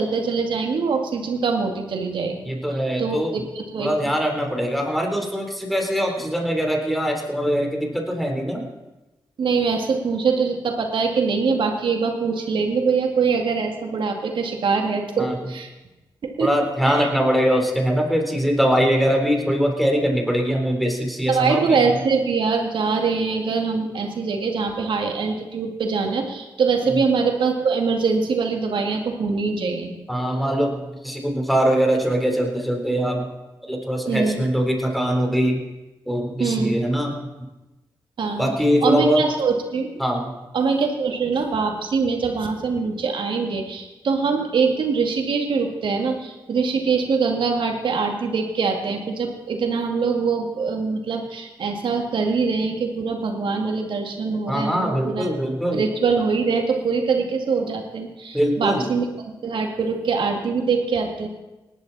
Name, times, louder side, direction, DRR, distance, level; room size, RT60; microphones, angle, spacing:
voice 1, 0.0-2.5 3.0-4.1 9.4-15.7 16.2-16.5 16.9-17.1 21.3-29.9 34.1-34.4 36.4-36.8 38.2-38.5 38.8-39.9 40.5-55.3 55.7-59.1 59.4-61.3, right 5 dB, 70° right, 3 dB, 2.2 m, -23 dB
voice 2, 2.4-3.3 3.8-8.7 15.2-15.4 16.4-21.8 30.1-33.3 33.7-35.6 36.1-37.1 38.4-39.2 40.0-40.3 54.5-55.8 58.3-58.9, equal, ahead, 1 dB, 4.0 m, -22 dB
18.5 x 11.5 x 4.2 m, 1.1 s
supercardioid pair, 45°, 9 cm